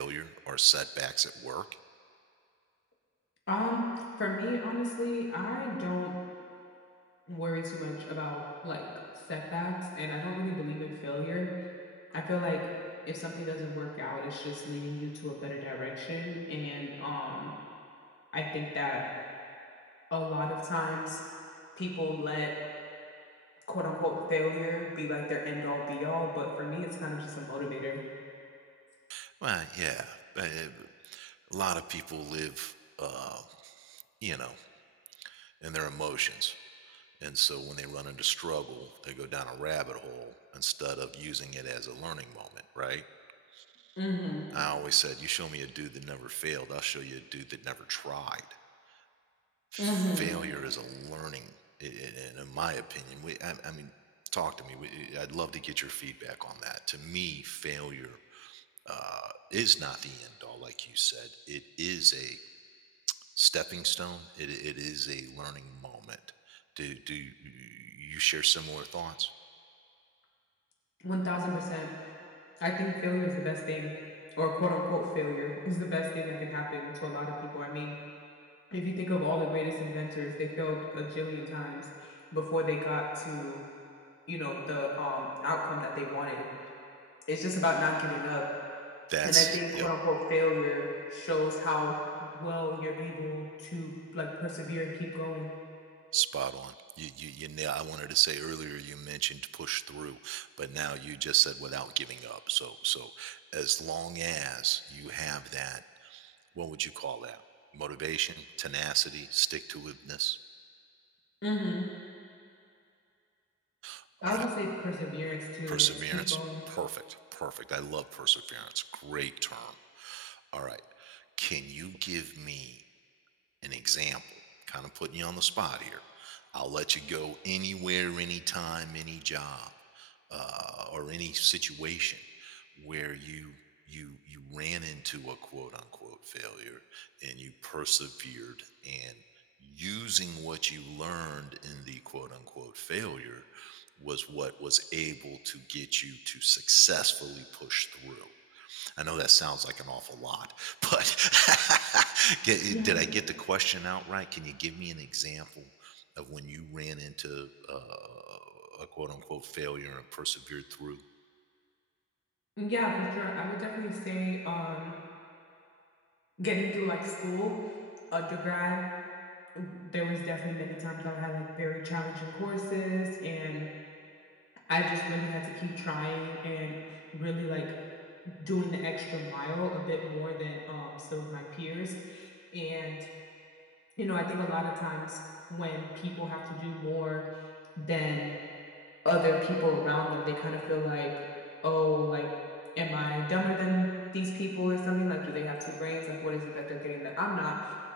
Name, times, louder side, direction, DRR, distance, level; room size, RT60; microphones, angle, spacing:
voice 1, 0.0-1.6 29.1-34.6 35.2-36.6 36.9-43.0 43.5-43.6 44.5-48.4 49.7-51.5 51.8-53.9 54.3-62.4 63.4-66.2 66.5-69.3 89.1-89.9 96.1-107.4 107.7-110.4 113.8-114.5 115.7-116.4 116.7-122.8 123.6-124.2 124.7-129.7 130.0-133.6 133.9-139.2 139.6-148.3 148.5-161.0, right 12 dB, 70° right, 17 dB, 0.3 m, -33 dB
voice 2, 3.5-3.9 4.2-6.1 7.3-8.8 9.3-11.5 12.1-12.6 13.1-17.5 18.3-19.0 20.1-21.2 21.8-22.5 23.7-28.0 44.0-44.5 49.8-50.3 71.0-71.9 72.6-73.9 74.4-78.0 78.7-83.7 84.3-86.5 87.3-88.5 89.2-95.5 111.4-111.9 114.2-115.9 116.3-116.6 152.7-153.0 162.6-164.9 166.4-167.5 168.1-168.8 169.5-173.7 174.7-177.7 178.4-183.0 184.0-185.2 185.5-187.2 187.8-188.3 189.0-191.3 191.6-192.3 192.8-197.7, left 1 dB, 65° left, -1 dB, 2.1 m, -33 dB
22.0 x 7.7 x 4.1 m, 2.5 s
head